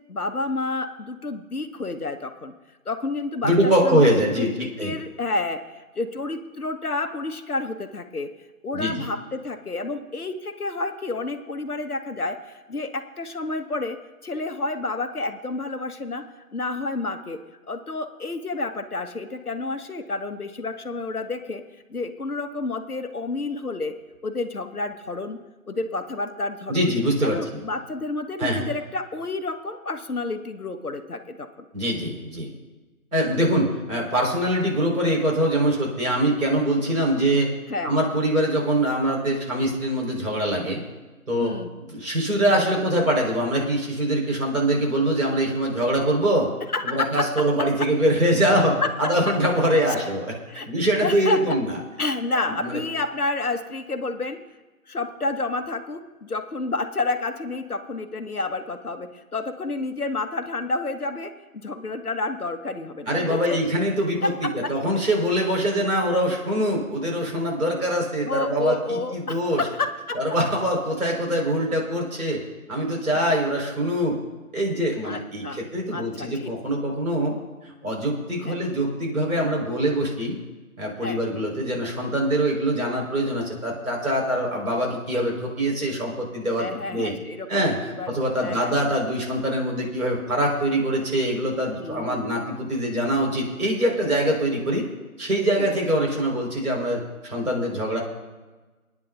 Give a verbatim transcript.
বাবা-মা দুটো দিক হয়ে যায় তখন। তখন কিন্তু দুটো পক্ষ বাচ্চাগুলোর হয়ে মধ্যে যায়। জি, ঠিক তাই। চরিত্রের হ্যাঁ, যে চরিত্রটা পরিষ্কার হতে থাকে। জি, ওরা জি। ভাবতে থাকে এবং এই থেকে হয় কি অনেক পরিবারে দেখা যায় যে একটা সময় পরে ছেলে হয় বাবাকে একদম ভালোবাসে না, না হয় মাকে। অ তো এই যে ব্যাপারটা আসে এটা কেন আসে? কারণ বেশিরভাগ সময় ওরা দেখে যে কোনো রকম মতের অমিল হলে ওদের ঝগড়ার ধরন, ওদের কথাবার্তার জি, ধরন জি বুঝতে যেন পারছি। বাচ্চাদের মধ্যে হ্যাঁ, হ্যাঁ। নিজেদের একটা ওই রকম পার্সোনালিটি গ্রো করে থাকে তখন। জি, জি, জি। হ্যাঁ, দেখুন আ পার্সোনালিটি গ্রো করে এই কথাও যেমন সত্যি। আমি কেন বলছিলাম যে, হ্যাঁ, আমার পরিবারে যখন আমাদের স্বামী-স্ত্রীর মধ্যে ঝগড়া লাগে, তো হুম। শিশুরা আসলে কোথায় পাঠায় দেব? আমরা কি শিশুদেরকে সন্তানদেরকে বলব যে, "আমরা এই সময় ঝগড়া করব, তোমরা কাজ করো, বাড়ি থেকে বের হয়ে যাও, আধা ঘন্টা পরে আসো।" বিষয়টা তো এরকম না। না, মানে আপনি আপনার আ স্ত্রীকে বলবেন, সবটা জমা থাকুক। যখন বাচ্চারা কাছে নেই তখন এটা নিয়ে আবার কথা হবে। ততক্ষণে নিজের মাথা ঠান্ডা হয়ে যাবে, ঝগড়াটার আর দরকারই হবে না। আরে বাবা বুঝেছেন? এইখানেই তো বিপত্তিটা। তখন সে বলে বসে যে, "না ওরাও শুনুক, ওদেরও শোনার দরকার আছে। ও, তার ও, বাবার কি, ও। কি দোষ? তার বাবা কোথায়, কোথায় ভুলটা করছে? আমি তো চাই ওরা শুনুক।" এই যে মানে এই আচ্ছা, ক্ষেত্রেই তো বলছি আচ্ছা যে ঠিক। কখনো, কখনো অযৌক্তিক হ্যাঁ, হলে যৌক্তিকভাবে আমরা বলে বসি অ্যা হ্যাঁ, পরিবারগুলোতে যেন সন্তানদেরও এগুলো জানার প্রয়োজন আছে। তার চাচা তার আ বাবাকে কিভাবে ঠকিয়েছে সম্পত্তি দেওয়ার হ্যাঁ, হ্যাঁ, ক্ষেত্রে, হ্যাঁ, এরকম হ্যাঁ? পরিবার অথবা তার হ্যাঁ, দাদা তার দুই সন্তানের মধ্যে কিভাবে ফারাক তৈরি করেছে, এগুলো তার হুম, আমার নাতি-পুতিদের জানা উচিত। এই যে একটা জায়গা তৈরি করি, সেই জায়গা থেকে অনেক সময় বলছি যে আমরা সন্তানদের ঝগড়া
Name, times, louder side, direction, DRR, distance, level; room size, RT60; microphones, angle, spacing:
voice 1, 0.1-2.5 2.8-8.3 8.6-14.0 14.2-16.2 16.5-17.4 17.7-21.6 21.9-23.9 24.2-25.4 25.7-26.9 27.2-31.5 37.7-37.9 41.4-41.7 46.7-47.9 48.8-49.1 49.7-49.8 50.5-50.7 51.0-51.6 52.0-54.4 54.9-63.6 64.2-64.7 68.3-70.2 73.1-73.3 75.0-76.5 78.4-78.6 81.0-81.2 86.6-88.8 91.7-92.2 95.5-95.7, left 3 dB, 80° left, 7 dB, 1.4 m, -30 dB
voice 2, 3.4-4.9 8.7-9.1 26.7-27.6 28.4-28.6 31.7-32.5 33.1-37.5 37.8-40.8 41.3-41.5 41.9-46.5 46.8-50.3 50.7-51.7 52.6-52.8 63.1-69.6 70.2-72.4 72.7-74.2 74.5-77.4 77.8-80.4 80.8-87.1 87.5-94.8 95.2-98.0, right 1 dB, 75° right, -1 dB, 5.3 m, -23 dB
28.0 x 9.7 x 2.7 m, 1.2 s
figure-of-eight pair, 175°, 44 cm